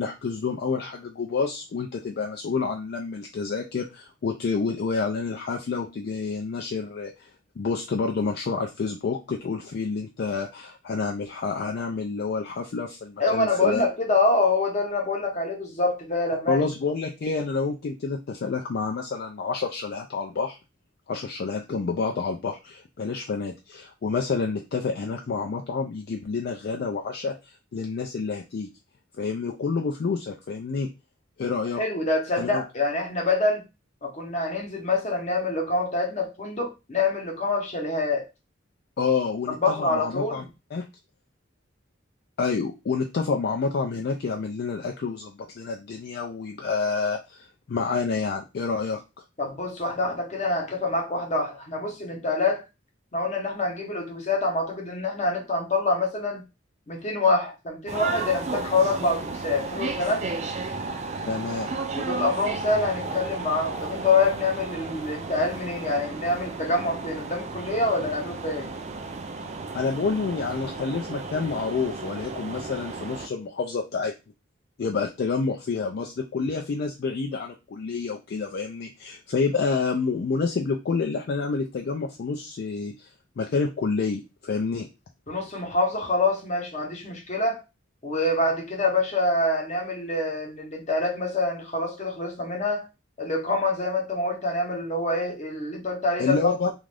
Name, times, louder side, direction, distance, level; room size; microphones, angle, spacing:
voice 1, 0.0-7.3 7.6-13.8 16.5-20.6 21.1-27.3 27.7-28.7 29.2-30.9 31.4-31.8 32.4-32.6 39.0-40.4 40.7-40.9 42.4-49.0 61.3-61.7 69.7-74.1 74.8-84.9 96.2-96.7, left 4 dB, 55° left, 0.3 m, -28 dB
voice 2, 13.2-16.6 31.8-33.6 34.0-38.3 39.5-40.5 49.4-52.6 53.1-56.4 56.9-60.3 61.9-68.7 85.3-87.6 88.0-92.9 93.2-96.5, left 2 dB, 35° left, 0.8 m, -26 dB
sound 1, 57.9-73.3, right 3 dB, 35° right, 0.3 m, -34 dB
2.5 x 2.4 x 3.3 m
head